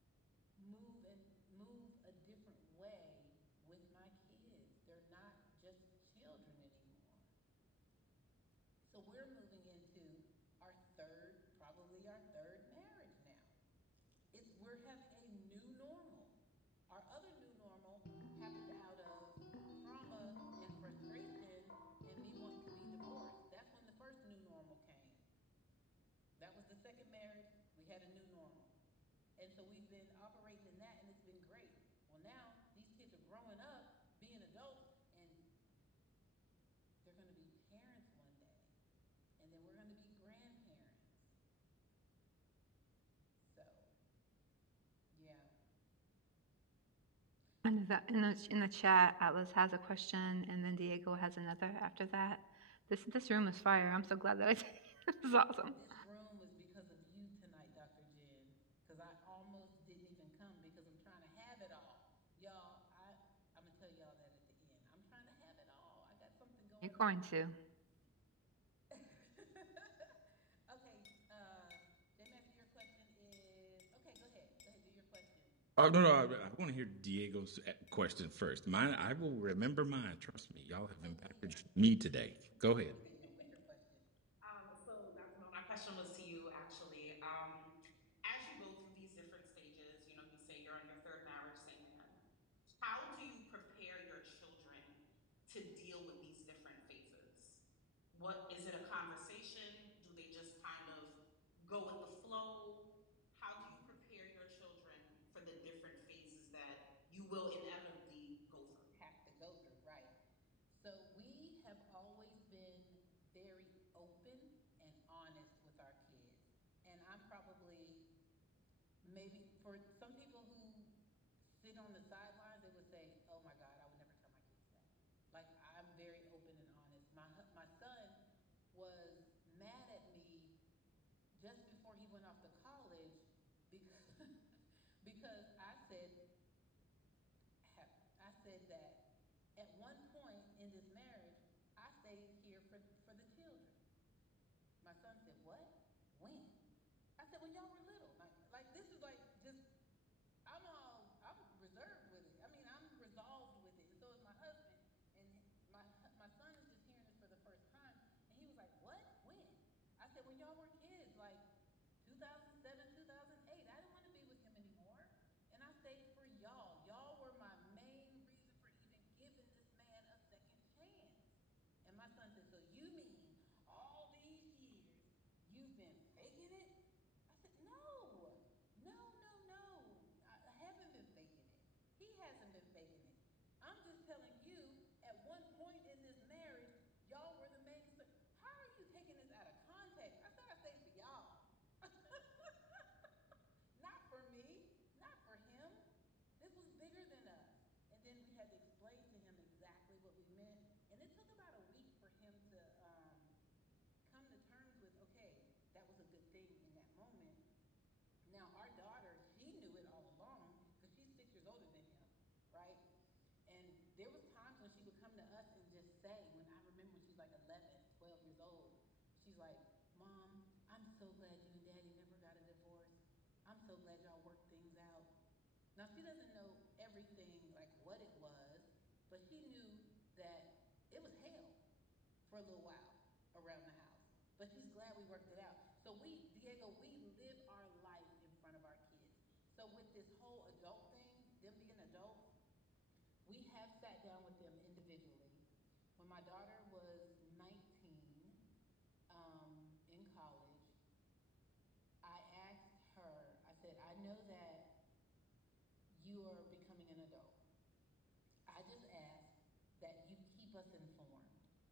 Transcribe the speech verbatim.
move and move a different way with my kids. They're not just children anymore. So we're moving into our third, probably our third marriage now. It's, we're having a new normal. Our other new normal happened out of trauma and frustration and me wanting to be divorced. That's when the first new normal came. That was the second marriage, we had a new normal. And so we've been operating in that and it's been great. Well now, these kids are growing up, being adults, and they're gonna be parents one day. And then we're gonna be grandparents. So, yeah. And that, in the in the chat, Atlas has a question, and then Diego has another after that. This this room is fire. I'm so glad that I did. This is awesome. This room was because of you tonight, Doctor Jen, because I almost didn't even come because I'm trying to have it all, y'all. I I'm gonna tell y'all that at the end. I'm trying to have it all. I got something going. You're going to. Okay, uh, J-Max, your question is okay. Go ahead. Go ahead. Do your question. Oh, no, no, I, I want to hear Diego's question first. Mine, I will remember mine. Trust me. Y'all have impacted me today. Go ahead. Um, so my question was to you, actually. Um, as you go through these different stages, you know, you say you're in your third marriage, saying that, how do you prepare your children to deal with these different phases? What, is it a conversation? Do they just kind of go with the flow? How do you prepare your children for the different phases that you will inevitably go through? Have to go through, right. So we have always been very open and honest with our kids. And I'm probably, maybe for some people who sit on the sidelines, they would say, oh my God, I would never tell my kids that. Like, I'm very open and honest. My, my son was mad at me just before he went off to college because, because I said, I said that at one point in this marriage, I stayed here for, for the children. My son said, what? When? I said, when y'all were little. Like, like this is like just, I'm all, I'm reserved with it. I mean, I'm resolved with it. And so is my husband. And my, my son is just hearing this for the first time. And he was like, what? When? I said, when y'all were kids, like two thousand seven, two thousand eight. I didn't want to be with him anymore. And I stayed for y'all. Y'all were my main reason for even giving this man a second chance. And my son said, so you mean all these years you've been faking it? I said, no, no, no, no. I haven't been faking it. He hasn't been faking it. I'm just telling you, at one point in this marriage, y'all were the main. How are you taking this out of context? I said I stayed for y'all. Not for me, not for him. This was bigger than us. And then we had to explain to him exactly what we meant. And it took about a week for him to um, come to terms with, okay, that was a good thing in that moment. Now, our daughter, she knew it all along because she's six years older than him, right? And there was times when she would come to us and just say, when I remember when she was like eleven, twelve years old, she's like, Mom, I'm so glad you and Daddy never got a divorce. I'm so glad y'all worked things out. Now, she doesn't know everything, like what it was, but she knew that it was hell for a little while around the house. But she's glad we worked it out. So we, Diego, we live our life in front of our kids. So with this whole adult thing, them being adults, we have sat down with them individually. When my daughter was nineteen, um, in college, I asked her, I said, I know that you are becoming an adult. I just ask that you keep us informed.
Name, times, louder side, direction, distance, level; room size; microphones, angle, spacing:
voice 1, 0.6-3.3 3.6-7.3 8.8-10.2 10.6-13.5 14.3-16.3 16.9-18.0 18.3-19.4 19.7-21.7 22.0-25.2 26.4-28.7 29.4-31.7 32.1-33.9 34.1-35.4 37.0-38.7 39.4-41.0 43.5-43.9 45.1-45.5 47.4-47.8 55.6-58.6 58.9-62.0 62.4-63.2 63.5-67.3 68.9-71.8 72.1-75.6 79.2-79.3 81.0-81.6 82.9-84.0 103.6-103.9 108.9-110.1 110.7-114.5 114.8-116.4 116.8-118.0 119.0-120.9 121.4-124.8 125.3-128.2 128.7-130.5 131.3-133.2 133.7-136.2 137.6-139.0 139.6-141.4 141.8-143.8 144.8-145.7 146.1-146.5 147.2-149.6 150.5-154.8 155.1-155.4 155.7-159.6 160.0-161.4 162.0-165.1 165.5-171.2 171.8-175.0 175.4-176.7 177.3-178.4 178.8-181.6 182.0-183.1 183.6-186.7 187.0-188.1 188.3-191.4 191.8-194.7 194.9-195.8 196.4-197.5 197.9-200.6 200.9-203.3 204.1-205.5 205.7-207.4 208.2-212.1 212.5-218.7 219.2-219.6 219.9-220.4 220.7-223.0 223.4-225.1 225.8-228.6 229.1-229.8 230.1-230.5 230.9-231.6 232.3-233.0 233.3-234.0 234.4-242.2 243.2-245.4 246.0-248.4 249.1-250.7 252.0-254.7 255.9-257.3 258.5-259.3 259.8-261.4, equal, 10° right, 5.9 m, -63 dB
sound 1, 18.0-23.3, left 1 dB, 45° left, 6.0 m, -56 dB
voice 2, 47.6-52.4 52.9-55.7 67.0-67.6, right 5 dB, 80° right, 1.0 m, -36 dB
sound 2, 71.0-71.3 71.7-71.9 72.3-72.4 72.8-73.0 73.3-73.5 73.8-74.2 74.6-74.8 75.1-75.3 76.0-76.2 77.9-78.0, left 6 dB, 30° left, 4.8 m, -65 dB
voice 3, 75.8-81.2 81.4-82.3 82.6-82.9, right 3 dB, 50° right, 0.9 m, -36 dB
voice 4, 83.0-83.5 84.4-87.9 88.2-92.2 92.8-95.0 95.5-97.6 98.1-101.1 101.6-102.9 103.3-106.8 107.1-108.9, left 3 dB, 75° left, 7.0 m, -53 dB
26.5 x 21.5 x 9.5 m
head